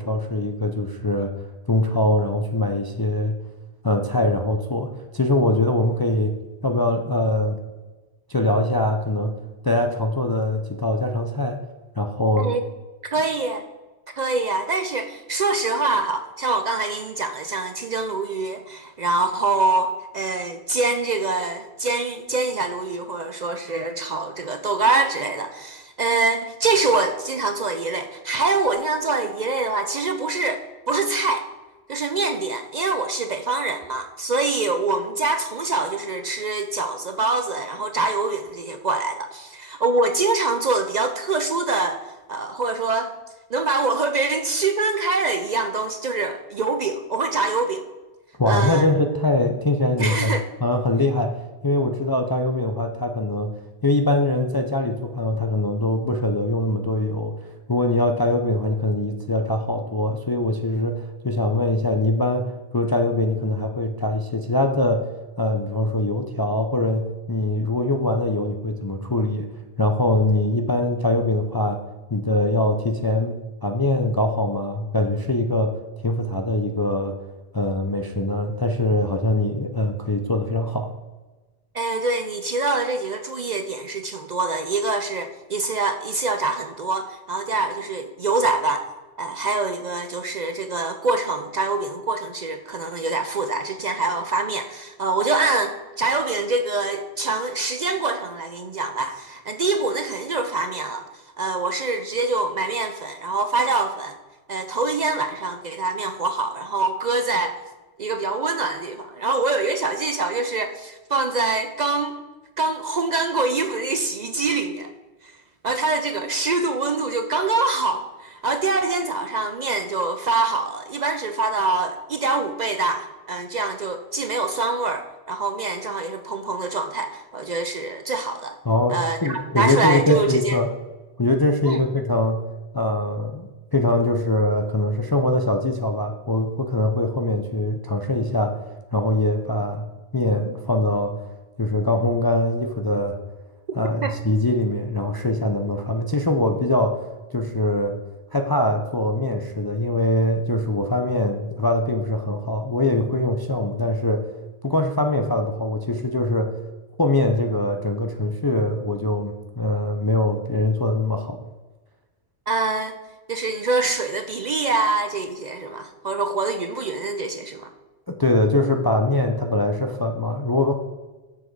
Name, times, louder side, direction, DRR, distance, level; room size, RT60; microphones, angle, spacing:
voice 1, 0.0-1.3 1.7-3.4 3.8-6.4 6.6-7.6 8.3-9.3 9.6-11.6 12.0-12.5 48.4-53.5 53.8-57.3 57.7-65.1 65.4-69.5 69.8-71.8 72.1-75.8 76.0-77.2 77.5-80.9 128.7-129.0 129.2-130.7 131.2-132.4 132.7-138.5 138.9-139.9 140.1-141.1 141.6-143.2 143.7-148.0 148.3-154.2 154.6-156.6 157.0-161.4 168.1-170.7, left 2 dB, 30° left, 4 dB, 0.4 m, -22 dB
voice 2, 13.0-13.6 14.2-31.5 31.9-43.1 43.5-47.8 48.5-48.9 50.0-50.4 81.7-88.9 89.2-101.1 101.4-104.2 104.5-107.6 108.0-112.2 112.6-114.9 115.6-128.5 128.9-130.6 131.7-131.8 144.0-144.1 162.5-163.0 163.3-167.7, right 3 dB, 50° right, 8 dB, 0.6 m, -24 dB
7.1 x 6.3 x 4.7 m, 1.2 s
omnidirectional pair, 1.1 m